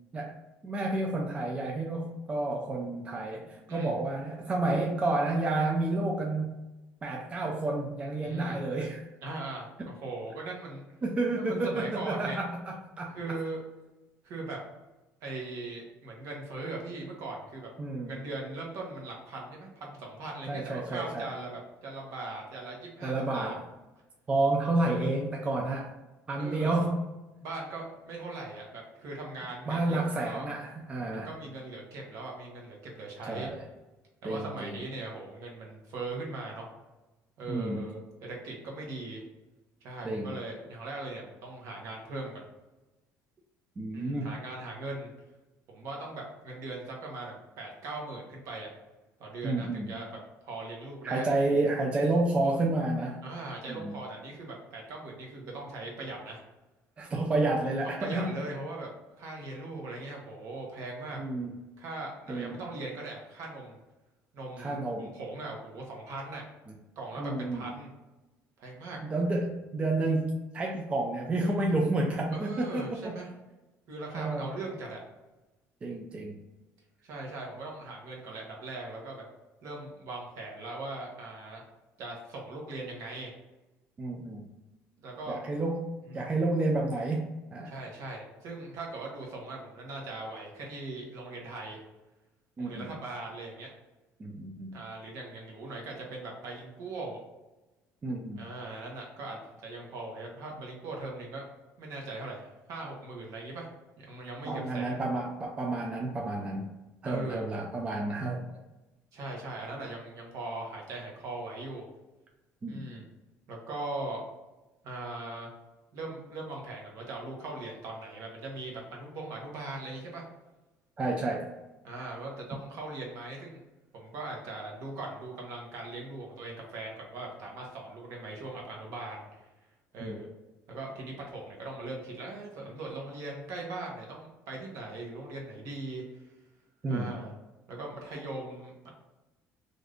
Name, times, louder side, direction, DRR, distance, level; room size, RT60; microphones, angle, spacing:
voice 1, 0.6-6.6 7.0-9.0 11.0-13.4 17.8-18.1 20.5-21.3 23.0-23.6 24.3-25.9 26.3-27.0 29.7-31.3 33.3-33.6 34.2-34.8 37.5-37.9 40.0-40.4 43.8-44.3 49.4-49.9 51.0-53.2 53.7-53.9 57.0-58.4 61.1-61.5 62.3-62.6 64.6-65.2 67.2-67.6 69.0-73.1 74.1-74.5 75.8-76.4 84.0-84.5 85.3-87.8 92.6-92.9 94.2-94.8 98.0-98.5 104.5-106.7 107.0-108.6 112.6-112.9 121.0-121.4 130.0-130.1 136.8-137.1, right 2 dB, 20° right, 0 dB, 0.3 m, -30 dB
voice 2, 8.2-8.6 9.2-10.8 11.4-12.4 13.1-13.6 14.2-14.6 15.2-17.7 18.0-23.6 24.8-25.1 26.3-26.9 27.4-30.4 31.1-33.5 34.2-36.7 37.4-39.2 39.8-42.4 43.9-45.1 45.7-48.7 49.2-50.1 50.4-51.3 53.2-56.4 58.0-58.9 59.2-61.2 61.8-63.8 64.3-66.4 67.0-67.9 68.6-69.0 72.3-73.3 73.9-75.0 77.0-79.3 79.6-81.6 82.0-83.3 85.0-85.4 86.1-86.2 87.7-91.8 92.6-93.7 94.7-97.2 98.4-101.4 101.8-103.7 104.0-105.0 107.0-107.6 109.1-111.9 112.7-113.1 113.5-114.2 114.8-115.5 115.9-120.2 121.8-123.6 123.9-129.5 129.9-130.3 130.7-136.3 136.9-137.3 137.7-138.9, right 2 dB, 65° right, -1 dB, 1.0 m, -40 dB
2.5 x 2.5 x 3.4 m, 1.1 s
cardioid pair, 150°, 6 cm